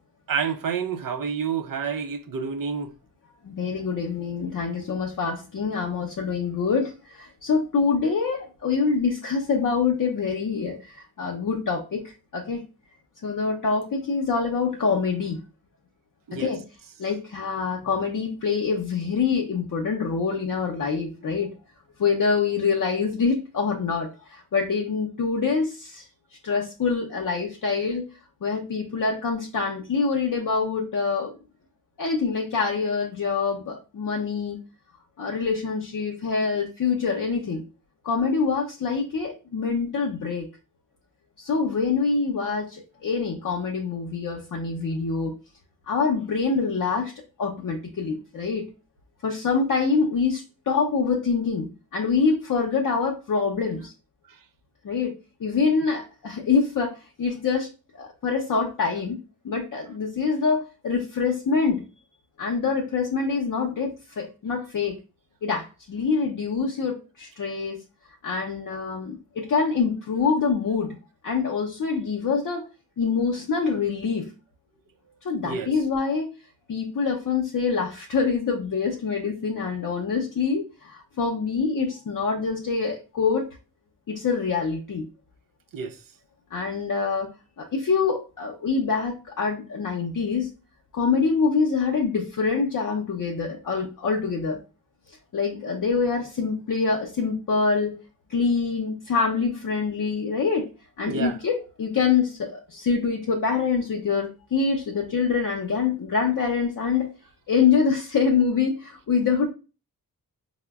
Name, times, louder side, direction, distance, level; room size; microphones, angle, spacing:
voice 1, 0.3-2.9 16.3-16.5 75.4-75.7 85.7-85.9 101.1-101.4, right 6 dB, 60° right, 0.6 m, -29 dB
voice 2, 3.4-12.6 13.2-15.4 16.3-16.6 17.0-21.5 22.0-26.1 26.4-28.1 28.4-31.3 32.0-34.6 35.2-37.6 38.0-40.5 41.4-45.3 45.9-47.1 47.4-48.6 49.2-53.9 54.8-55.1 55.4-57.7 57.9-61.8 62.4-65.0 65.4-67.8 68.2-71.0 71.2-72.6 73.0-74.3 75.2-76.3 76.7-83.5 84.1-85.0 86.5-87.3 87.6-90.5 90.9-94.6 95.3-97.9 98.3-100.7 101.0-107.1 107.5-109.5, left 5 dB, 55° left, 0.6 m, -25 dB
4.8 x 2.1 x 2.3 m
cardioid pair, 65°, 37 cm